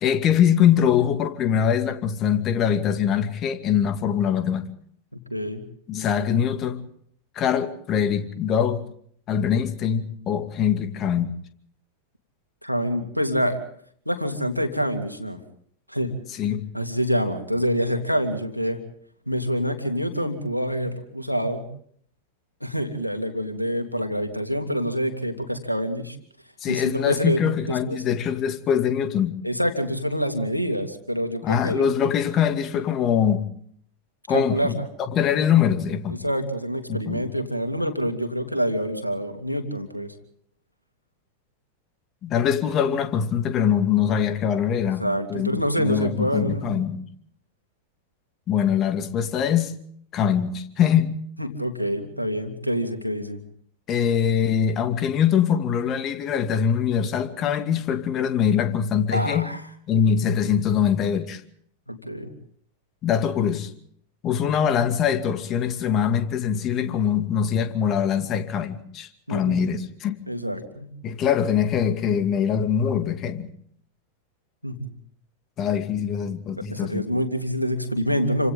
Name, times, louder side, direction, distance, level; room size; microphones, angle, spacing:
voice 1, 0.0-4.6 5.9-6.8 7.4-8.8 9.3-11.3 16.3-16.7 26.6-29.4 31.4-33.5 34.3-34.8 35.1-36.2 36.9-37.2 42.2-45.0 45.3-47.0 48.5-49.7 50.1-51.2 53.9-59.5 59.9-61.4 63.0-63.7 64.2-70.2 71.0-73.5 75.6-77.0, left 8 dB, 30° left, 2.4 m, -23 dB
voice 2, 12.6-13.6 14.1-15.4 15.9-16.1 16.7-18.8 19.3-21.7 22.6-26.2 26.7-27.4 27.7-28.0 29.4-31.9 34.3-34.8 36.2-40.1 45.0-46.7 51.4-53.4 59.1-59.6 61.9-62.3 69.3-69.6 70.3-70.9 74.6-74.9 76.7-78.5, equal, 90° left, 2.9 m, -26 dB
29.0 x 26.5 x 3.8 m
figure-of-eight pair, 90°, 0 cm